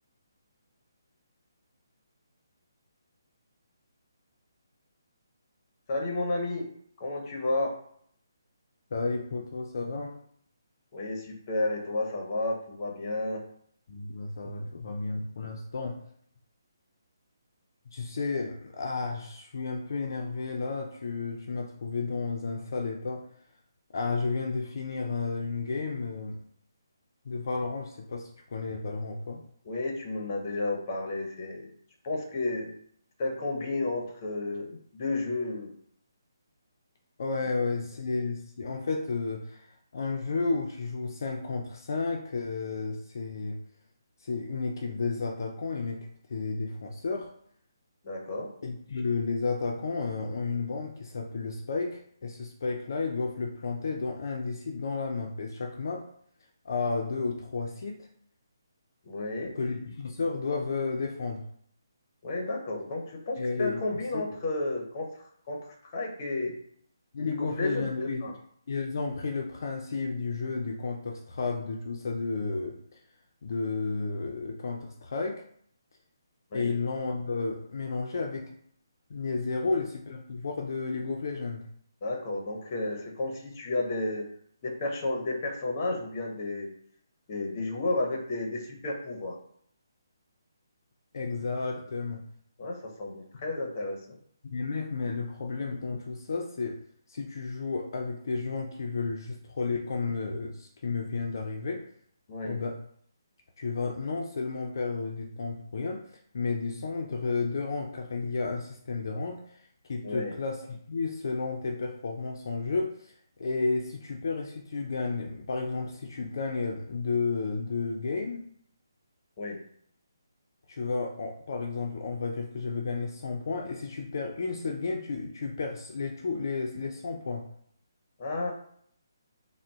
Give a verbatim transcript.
Salut mon ami, comment tu vas? Salut poto, ça va? Oui, super, et toi, ça va? Tout va bien? Bah, ça va, tout va bien pour l'instant. Tu sais, ah, je suis un peu énervé là, tu, tu m'as trouvé dans un sale état. Ah, je viens de finir euh, une game euh, de Valorant, je sais pas si tu connais Valorant ou pas. Oui, tu m'en as déjà parlé. C'est, je pense que c'est un combine entre euh, deux jeux. Ouais, ouais, c'est, c'est en fait euh, un jeu où tu joues cinq contre cinq. Euh, c'est, c'est une équipe des attaquants et une équipe des défenseurs. D'accord? Et puis le- les attaquants euh, ont une bombe qui s'appelle le Spike. Et ce Spike-là, ils doivent le planter dans un des sites dans la map. Et chaque map a deux ou trois sites que Oui, les défenseurs doivent euh, défendre. oui, d'accord. Donc, je pense que c'est un Et combine aussi, entre euh, contre, Counter-Strike et les League League of of Legends, Legends, c'est oui. ça? Ils ont pris le principe du jeu, du Counter-Strike, de tout ça, de, de Counter-Strike. Et ils Oui, l'ont euh, mélangé avec les zéros, les super pouvoirs de League of Legends. d'accord. Donc, euh, c'est comme si tu as des, des, perso- des personnages ou bien des, des, des joueurs avec des, des super pouvoirs. Exactement. Ouais, ça semble très intéressant. Mais mec, mais le problème dans tout ça, c'est si tu joues avec des gens qui veulent juste troller comme euh, ce qui me vient d'arriver, eh Oui. ben, tu vas non seulement perdre du temps pour rien, mais descendre euh, de rang, car il y a un système de rang qui te Oui, classifie selon tes performances en jeu. Et si tu perds et si tu gagnes, par exemple, si tu gagnes deux, deux games, oui, tu vas, en- par exemple, on va dire que je vais gagner cent points, et si tu perds une seule game, tu, tu perds les, tous les, les cent points. ah,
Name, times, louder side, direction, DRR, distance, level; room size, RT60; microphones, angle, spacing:
voice 1, 5.9-6.7 7.0-7.7 10.9-13.4 29.6-31.7 32.0-32.7 33.2-35.7 48.0-48.5 59.1-59.5 62.2-65.1 65.5-66.6 67.2-68.3 76.5-76.7 82.0-84.3 84.6-86.7 87.3-89.4 92.6-94.0 102.3-102.6 110.0-110.4 119.4-119.6 128.2-128.5, left 2 dB, 35° left, 1 dB, 0.7 m, -32 dB
voice 2, 8.9-10.2 13.9-16.0 17.9-23.2 23.9-26.4 27.3-29.4 37.2-43.6 44.2-47.3 48.6-56.1 56.6-58.1 59.5-61.4 63.4-63.8 64.1-64.2 67.1-68.2 68.7-73.0 73.4-75.4 76.5-78.5 79.1-81.6 91.1-92.2 94.4-96.8 97.1-101.8 102.4-102.8 103.6-106.0 106.3-109.6 109.9-118.5 120.7-127.4, left 4 dB, 60° left, 1 dB, 0.4 m, -32 dB
3.7 x 2.0 x 2.3 m, 0.65 s
hypercardioid pair, 155°, 2 cm